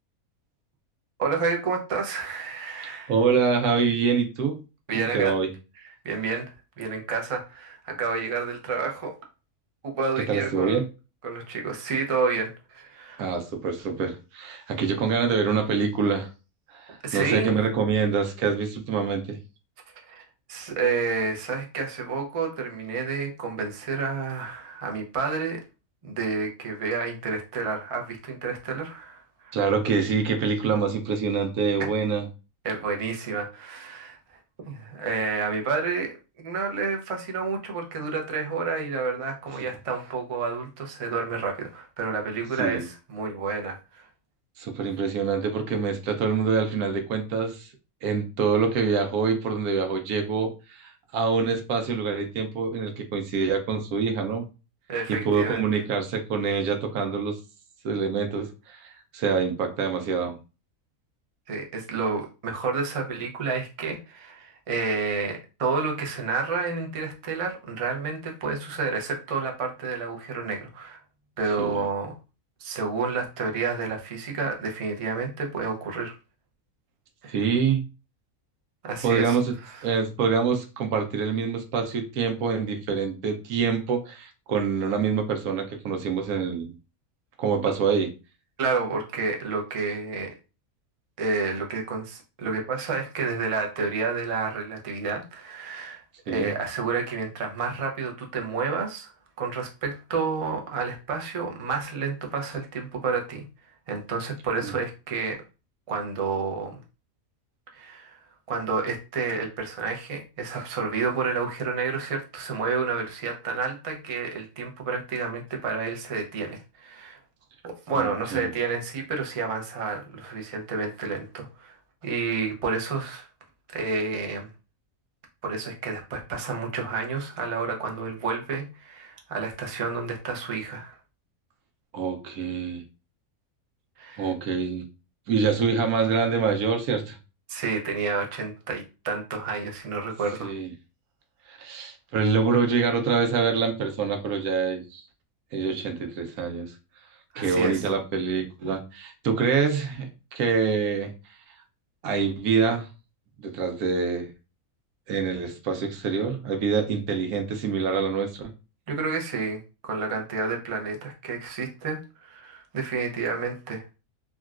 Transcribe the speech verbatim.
Hola Javier, ¿cómo estás? Hola Javi, bien, ¿y tú? ¿Cómo Bien te va acá, hoy? bien, bien, bien en casa. Acabo de llegar del trabajo, ocupado ¿Qué hoy tal día estuvo con, bien? con los chicos. Sí, todo bien. Ah, súper, súper. Aquí yo con ganas de ver una película. No sé qué Sí, me recomiendas, qué has visto últimamente. s- eh, sabes que hace poco terminé de convencer a, a mi padre de que vea Interestelar. ¿Has visto Interestelar? Claro que sí, qué película más impresionante de buena. Es buenísima. Eh, a mi padre no le fascinó mucho porque dura tres horas y la verdad es como ya está un poco adulto, se duerme rápido. Pero la película Sí, es muy buena. súper impresionante porque mezcla todo el mundo y al final de cuentas, en todo lo que viajó y por donde viajó, llegó a un espacio, lugar y tiempo en el que coincidía con su hija, ¿no? Y pudo Efectivamente. comunicarse con ella tocando los elementos. O sea, impacta demasiado. Sí, es lo mejor de esa película es que eh, todo lo que se narra en Interstellar realmente puede suceder, excepto la parte del agujero negro. Sí. Pero según las teorías de la física, definitivamente puede ocurrir. Sí, Así es. podríamos, eh, podríamos compartir el mismo espacio y tiempo en diferente tiempo con una misma persona que conocimos en el, como pasó ahí. Claro, porque lo que eh, lo que, cons- lo que pasa es que desde la teoría de la relatividad eh, Sí, asegura que mientras más rápido tú te muevas con respecto al espacio, más lento pasa el tiempo para ti. Entonces, por eso sí, es que cuando, cuando este, el personaje es absorbido por el agujero negro, ¿cierto? Se mueve a una velocidad tan alta que el tiempo prácticamente para él se detiene. Bueno, no se ok. detiene en sí, pero sí avanza lo suficientemente lento. Y por eso, eh, por eso es que después pasan muchos años a la hora cuando él vuelve a la estación donde está su hija. Ok, ok. Y ya su hija más grande, mayor, ¿cierto? Sí, tenía ochenta y tantos años, si no recuerdo. Sí. Pero él logró llegar otra vez a verla en persona, pero ya es, es de ochenta y tres años. Qué Así bonita es. la película. ¿Tú crees que hay vida detrás de, en el espacio exterior? ¿Hay vida inteligente similar a la nuestra? Yo creo que sí, con la cantidad de planetas que existen, definitivamente.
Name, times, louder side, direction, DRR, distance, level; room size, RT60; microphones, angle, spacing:
voice 1, 1.2-3.1 4.9-5.3 6.0-6.4 6.8-9.1 9.8-10.8 11.2-13.2 17.0-17.5 20.1-25.6 26.0-29.6 32.6-34.2 34.6-44.1 54.9-55.6 61.5-71.0 71.4-72.1 72.6-76.1 77.2-77.4 78.8-79.4 79.6-80.0 88.6-90.3 91.2-99.1 99.4-103.4 103.9-105.4 105.9-106.8 107.7-108.2 108.5-117.2 117.6-121.8 122.0-123.3 123.7-124.5 125.4-131.0 134.0-134.3 137.5-140.5 147.3-147.8 158.9-163.8, right 4 dB, 50° right, 2 dB, 0.4 m, -30 dB
voice 2, 3.1-4.6 4.9-5.5 10.3-10.8 13.2-16.3 16.7-19.4 29.5-32.2 42.6-42.8 44.6-47.7 48.0-54.5 55.1-57.4 57.8-60.4 71.6-71.8 77.3-77.8 79.0-79.5 79.8-86.7 87.4-88.1 96.3-96.5 104.6-104.7 117.9-118.5 131.9-132.8 134.2-134.9 135.3-137.2 140.4-140.7 141.5-145.0 145.5-146.7 147.4-151.1 152.0-152.9 153.4-154.3 155.1-158.5, right 5 dB, 90° right, 5 dB, 1.1 m, -25 dB
3.7 x 2.2 x 2.4 m, 0.31 s
omnidirectional pair, 1.5 m